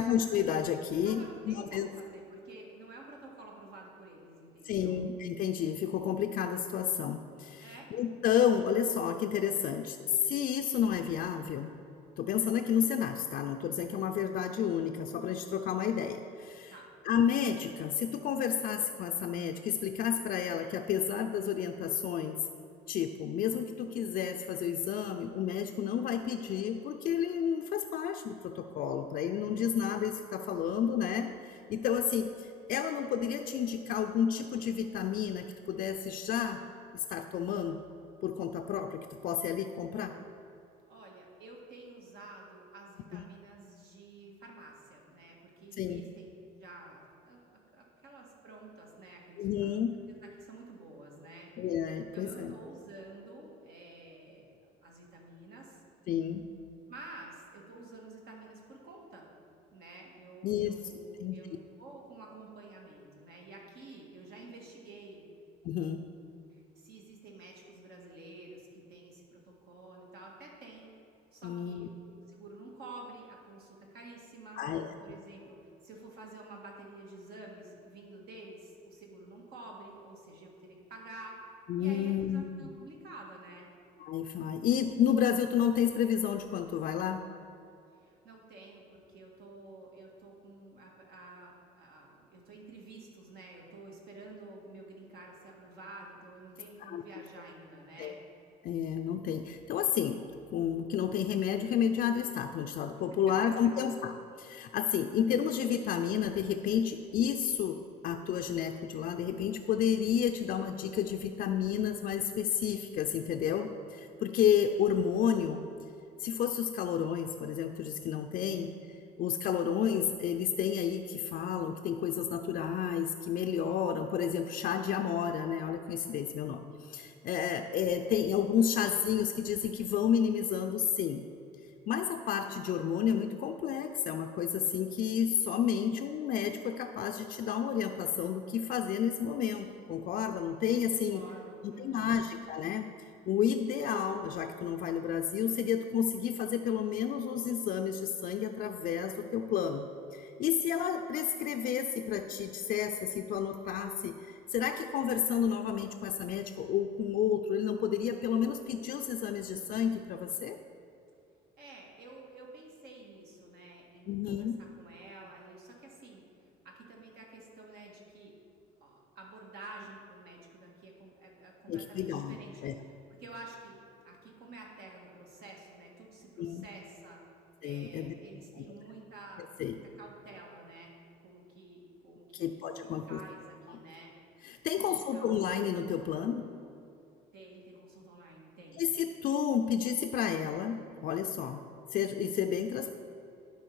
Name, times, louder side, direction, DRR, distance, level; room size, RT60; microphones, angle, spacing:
voice 1, 0.0-1.9 4.6-11.7 12.2-16.7 17.0-22.4 22.9-36.6 36.9-37.8 38.2-40.1 43.1-43.2 45.8-46.0 49.4-50.0 51.6-52.5 56.1-56.4 60.4-60.7 61.2-61.3 65.6-66.0 71.4-71.9 74.6-74.9 81.7-82.5 84.0-87.2 96.8-97.0 98.0-98.1 98.6-100.2 100.5-115.6 116.2-131.2 131.9-141.2 141.6-142.9 143.3-149.8 150.1-160.6 164.1-164.6 171.7-172.4 172.6-172.7 176.4-176.6 177.6-178.1 179.6-179.7 182.3-183.2 184.4-186.5 188.8-191.6 191.9-192.9, left 9 dB, 60° left, 5 dB, 0.4 m, -31 dB
voice 2, 1.0-5.0 7.6-7.9 16.7-16.9 40.9-46.3 46.6-49.8 50.4-51.5 52.1-54.5 54.8-55.8 56.9-59.3 59.7-65.3 66.5-70.9 71.3-74.6 74.9-81.4 81.8-83.7 87.9-98.2 103.1-103.2 140.9-142.3 161.6-168.3 168.8-173.8 174.0-177.2 177.6-180.9 181.2-184.1 184.9-185.4 187.3-188.8, right 2 dB, 70° right, -1 dB, 1.8 m, -50 dB
11.0 x 4.6 x 4.7 m, 2.7 s
cardioid pair, 110°, 17 cm